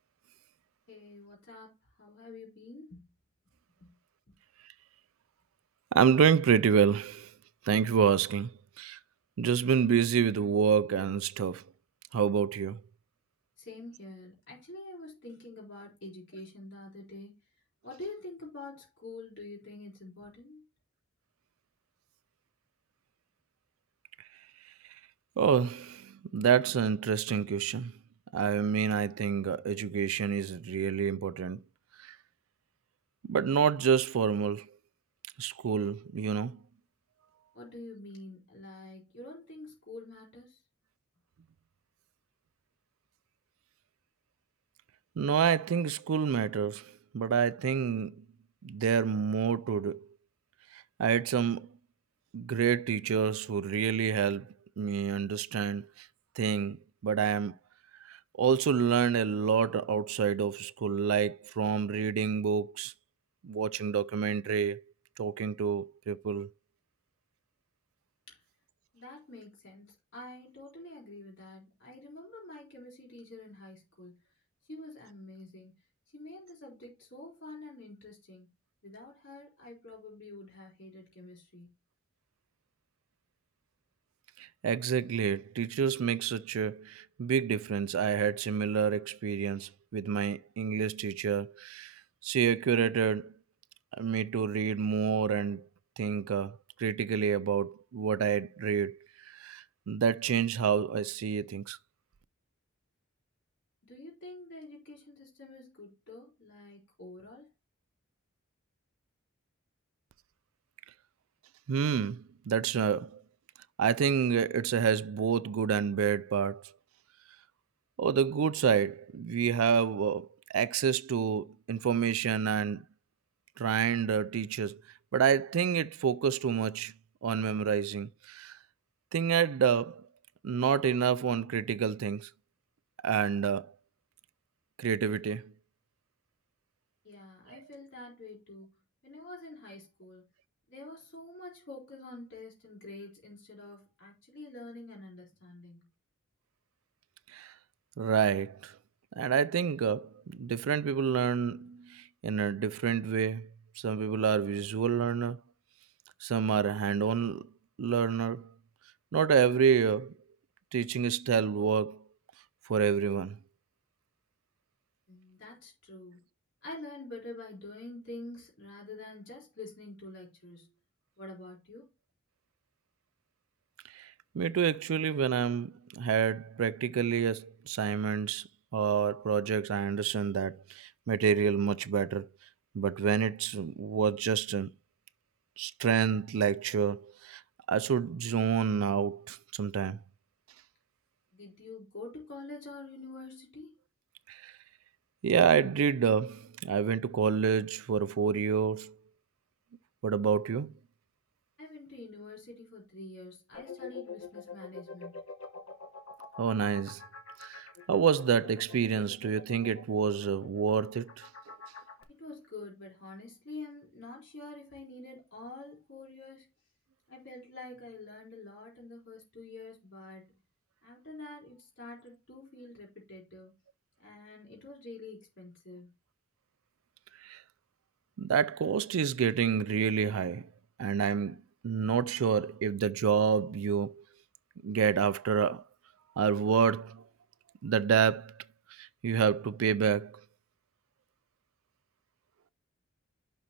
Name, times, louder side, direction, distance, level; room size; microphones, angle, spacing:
voice 1, 0.9-1.7 2.0-3.0 3.8-3.9 13.6-17.3 17.8-20.7 37.5-40.6 68.3-68.4 68.9-74.1 74.7-75.7 76.1-78.5 78.8-81.7 103.8-107.5 137.0-138.7 139.0-140.2 140.7-145.8 165.1-166.2 166.6-170.7 171.2-171.9 191.3-193.7 201.6-205.1 212.2-216.5 217.1-220.4 220.8-223.5 224.0-225.9, left 2 dB, 60° left, 4.1 m, -47 dB
voice 2, 5.9-7.3 7.7-8.5 8.8-9.0 9.4-11.6 12.1-12.8 25.4-27.9 28.3-31.6 33.3-34.7 35.4-36.6 45.2-48.2 48.6-50.1 51.0-51.7 52.3-54.5 54.8-55.9 56.4-56.8 57.0-57.5 58.4-62.9 63.4-64.8 65.2-66.5 84.6-91.9 92.2-93.3 93.9-95.6 96.0-99.0 99.4-101.8 111.7-113.2 113.8-116.6 118.0-122.8 123.6-124.8 125.1-126.9 127.2-128.5 129.1-130.0 130.4-132.3 133.0-133.7 134.8-135.5 137.5-137.6 147.3-147.5 148.0-148.7 149.2-150.1 150.4-153.5 153.8-155.4 156.2-157.5 157.8-158.5 159.1-160.1 160.7-162.0 162.7-163.4 174.0-174.1 174.3-178.5 178.7-182.3 182.7-184.7 185.6-187.4 187.7-190.0 194.3-194.5 195.2-198.9 200.0-200.7 206.4-207.0 207.4-211.3 227.2-227.4 228.2-230.5 230.8-231.4 231.6-234.0 234.6-235.6 236.2-237.0 237.6-238.3 238.8-240.2, right 7 dB, 90° right, 0.4 m, -28 dB
sound 1, 203.5-212.0, left 4 dB, 85° left, 1.4 m, -45 dB
11.5 x 5.3 x 2.9 m
head